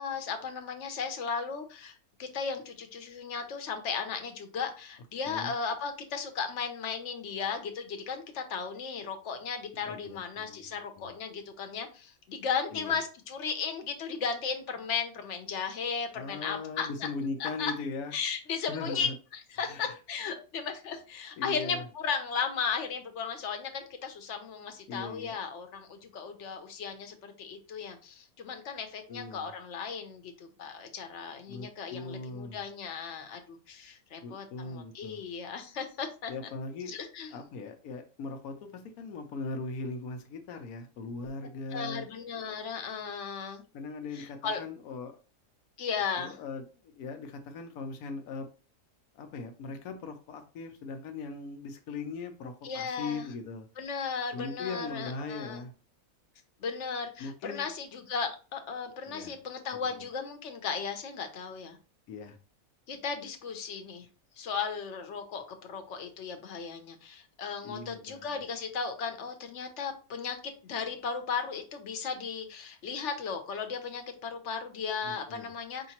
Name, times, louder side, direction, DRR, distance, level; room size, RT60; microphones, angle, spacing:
voice 1, 0.0-17.1 17.4-17.7 18.1-36.3 36.9-37.3 41.7-43.6 44.1-44.6 45.8-46.4 52.6-53.3 53.8-55.7 56.6-61.8 62.9-64.1 64.4-75.9, left 6 dB, 60° left, 6 dB, 1.0 m, -36 dB
voice 2, 9.8-10.7 11.0-11.1 12.7-13.0 16.1-18.1 18.7-19.1 19.6-20.0 20.4-20.5 21.4-21.8 24.9-25.3 29.1-29.5 31.5-32.6 34.2-35.2 36.3-36.9 37.3-42.1 43.7-45.2 46.2-48.5 49.2-53.7 54.3-55.7 57.2-57.7 59.1-59.3 62.1-62.4 67.6-68.4 75.0-75.5, left 4 dB, 90° left, 5 dB, 1.1 m, -39 dB
5.1 x 2.8 x 2.8 m, 0.35 s
omnidirectional pair, 1.5 m